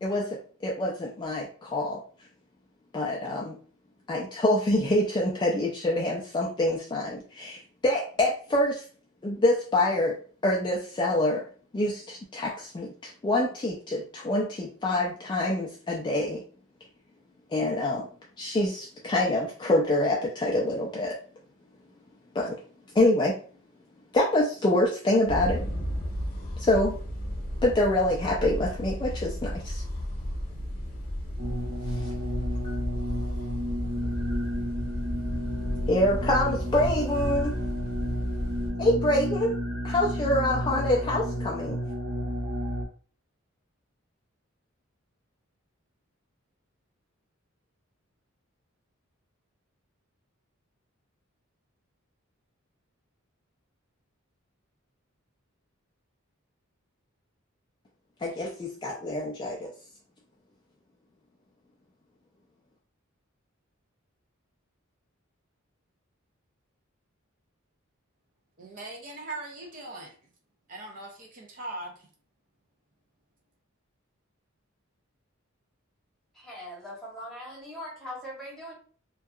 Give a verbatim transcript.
it wasn't, it wasn't my call, but, um, I told the agent that he should have something signed. That at first, this buyer or this seller used to text me twenty to twenty-five times a day. And um, she's kind of curbed her appetite a little bit. But anyway, that was the worst thing about it. So, but they're really happy with me, which is nice. Here comes Braden. Hey, Braden, how's your uh, haunted house coming? I guess he's got laryngitis. Megan, how are you doing? I don't know if you can talk. Hello from Long Island, New York. How's everybody doing?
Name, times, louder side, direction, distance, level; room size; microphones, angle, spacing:
voice 1, 0.0-2.0 2.9-3.6 4.1-8.8 9.2-10.2 10.4-11.5 11.7-16.4 17.5-18.1 18.4-21.2 22.3-22.6 22.9-23.4 24.1-25.6 26.6-27.0 27.6-29.8 31.9-32.1 32.6-32.8 35.9-37.5 38.8-39.5 39.8-41.8 58.2-59.7, left 1 dB, 20° left, 0.3 m, -26 dB
sound 1, 25.3-38.7, left 1 dB, 45° left, 0.7 m, -34 dB
sound 2, 31.4-42.8, equal, 65° right, 0.9 m, -31 dB
voice 2, 68.6-70.1 70.7-71.9, right 2 dB, 40° right, 0.5 m, -40 dB
voice 3, 76.3-78.7, equal, ahead, 1.0 m, -41 dB
2.7 x 2.2 x 2.3 m
head